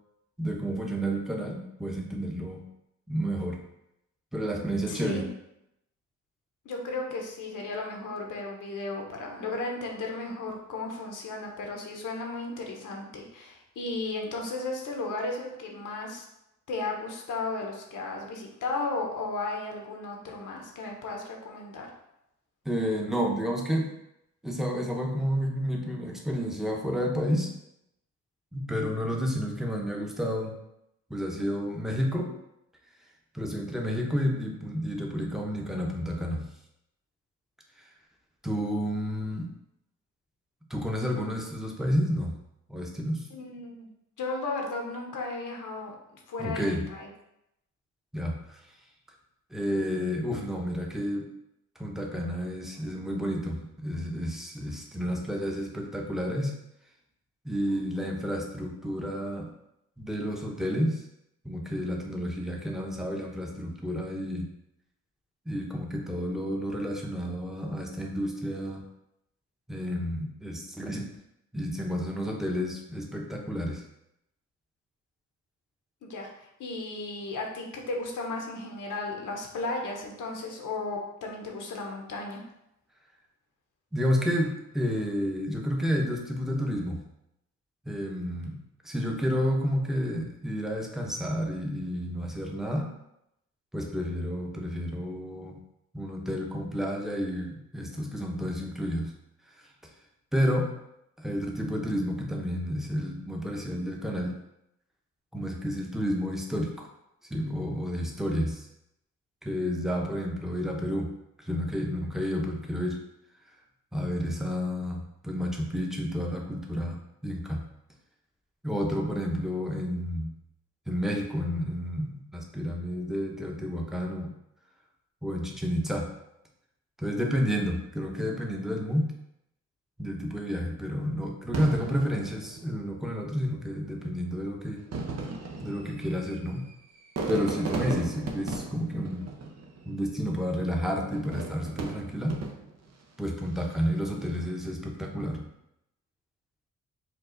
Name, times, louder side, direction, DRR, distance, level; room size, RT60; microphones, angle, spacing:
voice 1, 0.4-2.6 3.1-3.6 4.3-5.3 22.6-23.9 24.4-27.5 28.5-30.5 31.1-32.4 33.3-36.5 37.8-37.9 38.4-39.5 40.7-42.4 42.7-43.3 46.4-46.8 48.1-48.6 49.5-51.3 51.8-56.5 57.4-59.5 60.0-61.0 61.4-64.4 65.5-68.8 69.7-71.0 71.5-73.8 83.9-87.0 87.8-88.6 88.8-92.9 93.7-95.6 95.9-99.1 100.3-100.7 101.2-104.3 105.3-106.9 107.3-108.7 109.4-111.1 111.4-113.0 113.9-117.7 118.6-120.3 120.9-124.3 125.2-126.1 127.0-129.1 130.0-134.8 135.6-136.7 137.3-139.2 139.9-142.4 143.2-145.5, equal, ahead, 0 dB, 0.8 m, -30 dB
voice 2, 4.9-5.2 6.6-16.2 16.7-21.9 43.3-43.9 44.2-47.1 76.0-82.4, left 3 dB, 75° left, 1 dB, 0.9 m, -35 dB
Fireworks, 131.5-133.2 134.0-134.1 134.8-140.1 141.1-142.9 143.5-143.9, right 3 dB, 55° right, 0.7 m, -36 dB
4.5 x 2.4 x 3.9 m, 0.82 s
cardioid pair, 85°, 32 cm